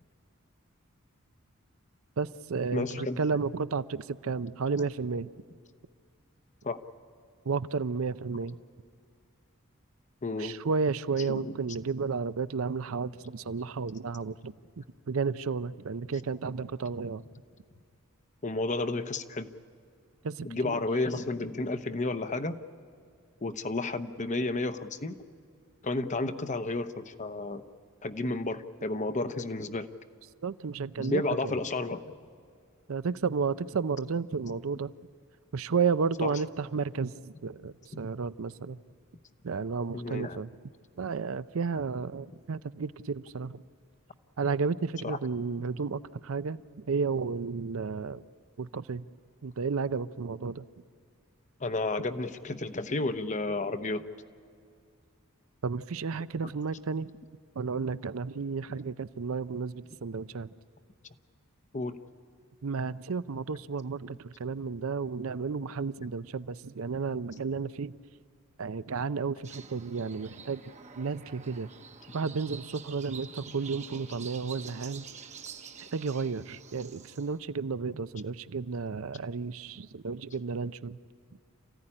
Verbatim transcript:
بس آه، انت ماشي كده. بتتكلم القطعة بتكسب كام؟ حوالي مية في المية، صح. واكتر من مية في المية. مم. شوية شوية ممكن نجيب العربيات اللي عاملة حوادث نصلحها ونبيعها برضه بجانب شغلك، لأن كده كانت عندك قطع غيار. والموضوع ده برضه بيكسب حلو. كسب تجيب كتير، عربية كسب. مثلا ب مئتين ألف جنيه ولا حاجة، وتصلحها ب مية مية وخمسين. كمان انت عندك قطع الغيار، فمش ه- هتجيب من بره، هيبقى الموضوع رخيص بالنسبة لك. بالظبط، مش بيع هتكلفك. بأضعاف الأسعار بقى. هتكسب هتكسب مرتين في الموضوع ده. وشوية برضه صح. هنفتح مركز سيارات مثلا لأنواع مم. مختلفة. لا يعني فيها فيها تفكير كتير بصراحة. أنا عجبتني فكرة صح. الهدوم أكتر حاجة، هي وال... والكافيه. أنت إيه اللي عجبك في الموضوع ده؟ أنا عجبني فكرة الكافيه والعربيات. طب مفيش أي حاجة كده في دماغك تاني؟ ولا أقول لك أنا في حاجة جت في دماغي بمناسبة السندوتشات. قول. ما تسيبك من موضوع السوبر ماركت والكلام من ده ونعمله محل سندوتشات بس. يعني أنا المكان اللي أنا فيه آه، جعان أوي في الحتة دي، يعني محتاج نزل كده. واحد بينزل الصبح بدل ما يفطر كل يوم فول وطعمية وهو زهقان، محتاج يغير. يعني سندوتش جبنة بيضاء، سندوتش جبنة قريش، سندوتش جبنة لانشون.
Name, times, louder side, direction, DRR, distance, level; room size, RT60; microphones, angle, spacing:
voice 1, 2.2-5.3 7.5-8.6 10.4-14.5 15.1-17.2 20.2-20.8 30.4-31.6 32.9-34.9 35.5-37.1 37.4-38.8 39.4-40.5 41.0-43.6 44.4-46.6 46.9-48.2 48.6-49.0 49.4-50.6 55.6-57.1 57.6-60.5 62.6-67.9 68.6-70.6 71.0-71.7 72.1-75.0 75.9-81.0, right 5 dB, 70° right, 16 dB, 0.5 m, -32 dB
voice 2, 2.7-3.2 6.6-6.8 10.2-10.6 11.2-11.8 16.1-16.2 18.4-19.5 20.4-22.6 23.4-25.2 25.8-27.6 28.0-29.9 31.0-32.0 36.2-36.4 39.9-40.4 45.0-45.2 51.6-54.0 56.4-56.5 61.7-61.9, left 2 dB, 35° left, 10 dB, 0.8 m, -32 dB
sound 1, 69.4-77.4, right 6 dB, 30° right, 1.0 m, -48 dB
28.0 x 15.5 x 9.9 m, 2.2 s
head